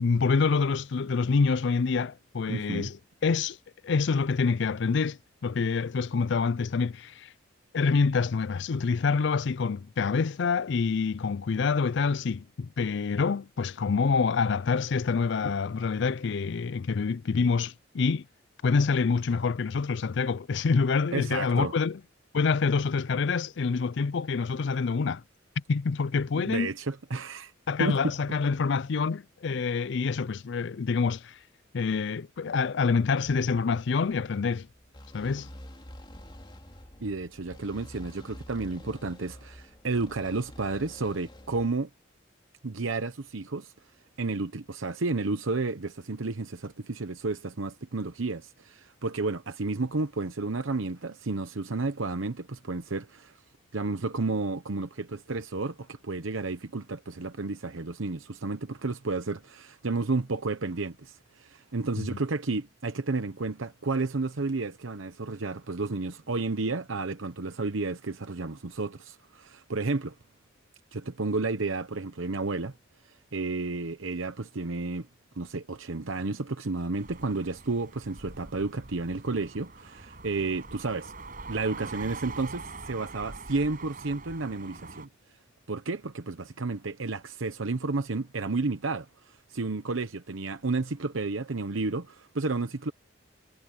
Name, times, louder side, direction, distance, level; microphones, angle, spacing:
voice 1, 0.0-3.0 3.2-3.6 3.8-7.3 7.7-18.3 18.6-22.0 22.3-25.2 25.7-26.7 27.7-31.4 31.7-34.7 35.1-35.5 62.0-62.1, left 5 dB, 60° left, 0.4 m, -26 dB
voice 2, 2.5-2.9 21.1-21.7 26.3-27.5 27.8-28.1 37.0-41.9 42.6-43.7 44.2-53.4 53.7-70.1 70.9-72.7 73.3-75.1 75.4-81.1 81.5-85.1 85.7-92.9, right 3 dB, 85° right, 0.9 m, -31 dB
sound 1, 33.2-41.7, equal, 25° left, 3.1 m, -48 dB
sound 2, 76.9-85.1, right 3 dB, 45° right, 6.2 m, -44 dB
head